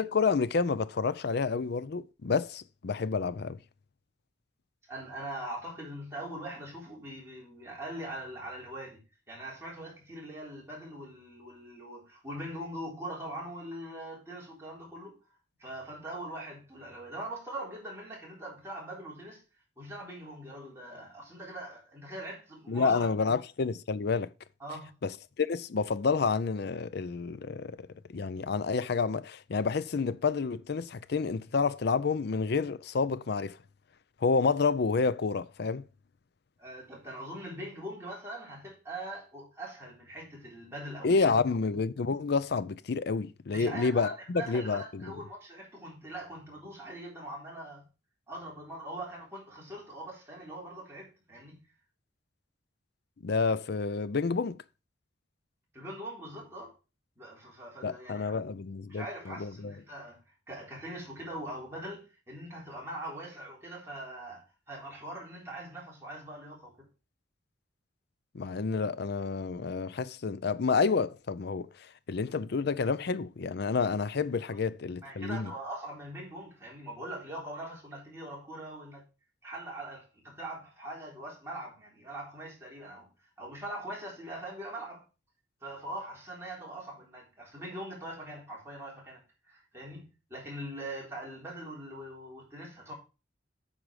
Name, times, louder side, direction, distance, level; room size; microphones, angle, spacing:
voice 1, 0.0-3.6 22.7-24.3 25.0-33.6 34.2-35.8 41.0-45.1 53.2-54.6 57.8-59.7 68.3-75.5, left 4 dB, 60° left, 0.5 m, -29 dB
voice 2, 4.9-9.0 9.3-15.2 15.6-19.4 19.8-23.1 24.6-25.0 36.6-41.3 43.5-47.9 48.3-51.6 55.7-56.7 57.2-58.4 58.9-60.2 60.5-66.9 74.5-74.6 75.0-79.0 79.4-83.1 83.4-85.0 85.6-92.9, right 1 dB, 15° right, 3.7 m, -42 dB
8.9 x 5.0 x 4.9 m
head